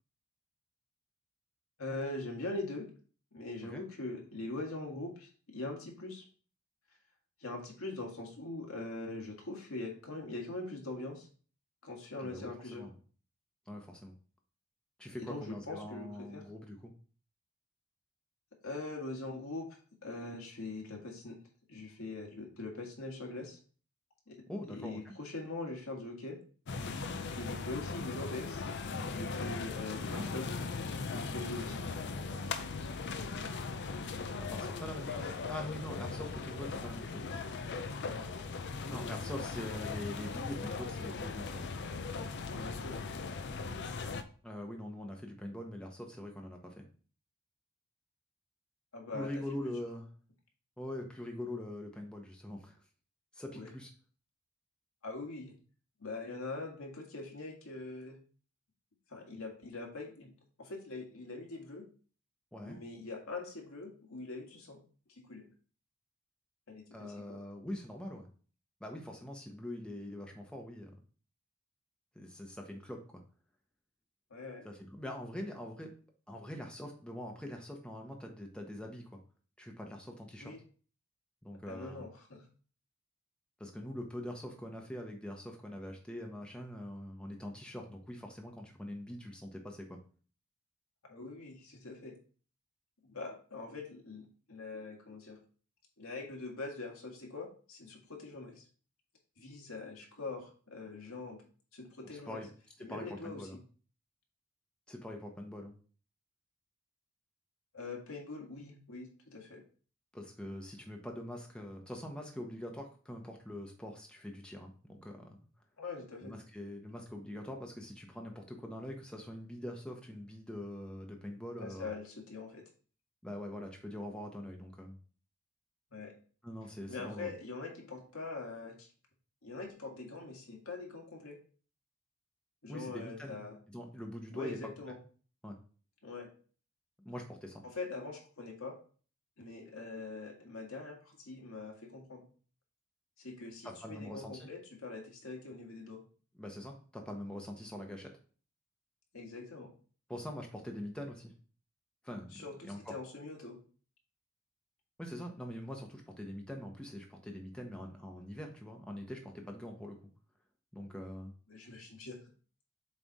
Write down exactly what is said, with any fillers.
Heu, j'aime bien les deux, mais OK. j'avoue que les loisirs en groupe, il y a un petit plus. Il y a un petit plus dans le sens où, heu, je trouve qu'il y a quand même il y a quand même plus d'ambiance quand tu fais un Ah bah, loisir oui, à plusieurs forcément. Ah ouais, forcément. Tu fais et quoi donc comme je loisir pense que je en préfère. groupe, du coup? Heu, loisirs en groupe, heu, je fais de la patine je fais, heu, le de la patinage sur glace et Oh d'accord, et OK. prochainement, je vais faire du hockey et je fais aussi de l'urbex. Je fais, heu, du beach-volley et du paintball aussi. Alors c'est pas la même chose. Ah oui, non, airsoft et paintball, c'est pas la même chose. Non, airsoft, c'est, heu, les les billes et paintball, c'est les vrais guns. Ouais, souvent. Heu, oui, non, nous, on a fait du paintball, mais l'airsoft, c'est vrai qu'on en a pas fait. Ah Plus bah, tu fait rigolo plus dur. le ouais, ouais, plus rigolo le le paintball, justement. Ça pique Ouais. plus. Ah oui, oui. Bah, il y en a un de mes potes qui a fini avec, heu, enfin, il a il a pas eu en fait, il a il a eu des bleus, Ouais. mais il y a un de ces bleus où il a eu du sang qui coulait. Enfin, il était blessé, quoi. Heu, oui, c'est normal, ouais. Bah oui, forcément, si le bleu, il est il est vachement fort, oui, heu, c'est c'est ça fait une cloque, quoi. Ouais, ouais. Ça fait une cloque. Mais en vrai en vrai en vrai, l'airsoft, mais bon, après l'airsoft, normalement, tu as des tu as des habits, quoi. Tu fais pas de l'airsoft en Oui. t-shirt. Ah Donc bah, non, heu, non. parce que nous, le peu d'airsoft qu'on a fait avec des airsoft qu'on avait achetés, machin, heu, on était en t-shirt. Donc oui, forcément, quand tu prenais une bille, tu le sentais passer, quoi. Ah oui, oui, tout à fait. Bah, en fait, l la comment dire? Les règles de base de l'airsoft, c'est quoi? C'est de se protéger au max. Visage, corps, heu, jambes, se Donc c'est protéger au pareil, max. c'est Même pareil les pour le doigts paintball, hein. aussi. C'est pareil pour le paintball, hein. Heu, paintball, oui, oui, tout à fait. Parce que si tu mets pas de masque, heu, de toute façon, le masque est obligatoire, peu importe le sport, si tu fais du tir, hein. Donc heu, Ouais, tout à le fait. masque est le masque est obligatoire parce que si tu prends n'importe quoi dans l'œil, que ça soit une bille d'airsoft, une bille de de paintball, Bah, ça heu, va le sauter, en fait. bah, ouais, voilà, tu peux dire au revoir à ton œil, donc heu, Ouais. non, non, c'est Mais c'est dangereux. après, il y en a qui portent pas, heu, qui il y en a qui portent des gants, mais c'est pas des gants complets. Oui, c'est Genre, des heu, tu mitaines. Ils ont le bout du doigt, ouais, il est pas complet. exactement. Ouais. Ouais. Moi, je portais ça. En fait, avant, je comprenais pas, mais heu, ma dernière partie m'a fait comprendre. C'est que si Tu pas tu le mets même des gants ressenti. complets, tu perds la dextérité au niveau des doigts. Bah, c'est ça, tu pas le même ressenti sur la gâchette. Exactement. Pour ça, moi, je portais des mitaines aussi. Enfin, Surtout et si tu encore. en semi-auto. Oui, c'est ça. Non, mais moi, surtout, je portais des mitaines, mais en plus, et je portais des mitaines, mais en en hiver, tu vois? En été, je portais pas de gants, pour le coup. Donc heu, Bah, j'imagine bien.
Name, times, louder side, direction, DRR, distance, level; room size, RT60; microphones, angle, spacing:
voice 1, 1.8-2.9 3.3-6.2 7.4-11.3 11.8-12.9 15.2-16.1 16.3-16.4 18.6-19.7 20.0-21.4 21.7-23.6 24.3-24.4 24.7-26.4 27.2-28.6 29.1-30.5 31.1-31.9 38.0-38.3 42.5-43.0 48.9-49.3 49.6-49.7 53.5-53.7 55.0-55.6 56.0-58.2 59.1-60.3 60.6-61.9 62.6-64.8 65.1-65.5 66.7-67.1 74.3-74.7 80.4-80.6 81.7-82.4 91.1-92.1 93.0-95.4 96.0-98.6 99.4-101.4 101.7-102.4 102.8-103.4 107.7-109.6 115.8-116.3 121.6-122.6 125.9-126.1 126.9-128.9 129.4-131.4 132.6-133.6 134.3-135.0 136.0-136.3 137.8-138.8 139.4-142.3 143.2-146.0 149.1-149.7 152.3-153.6 161.5-162.2, left 3 dB, 75° left, 0 dB, 1.8 m, -42 dB
voice 2, 12.2-13.0 13.7-14.1 15.0-16.9 24.5-25.1 30.1-30.4 34.4-37.3 38.9-41.7 44.4-46.8 49.1-50.1 50.8-52.8 53.4-53.9 62.5-62.8 66.9-68.3 68.8-70.9 72.1-73.2 74.6-75.9 76.3-79.1 79.6-80.5 81.4-82.0 83.6-90.0 102.1-102.5 102.8-103.6 104.9-105.7 110.1-115.4 116.2-121.9 123.2-125.0 126.4-127.3 132.7-133.4 133.7-134.6 135.4-135.6 137.0-137.6 143.6-144.5 146.3-148.1 150.1-151.3 152.0-152.4 152.6-153.0 155.0-160.0 160.7-161.3, left 1 dB, 5° left, 1 dB, 0.9 m, -43 dB
sound 1, 26.7-44.2, left 4 dB, 55° left, 0.6 m, -39 dB
7.2 x 3.3 x 4.1 m, 0.40 s
head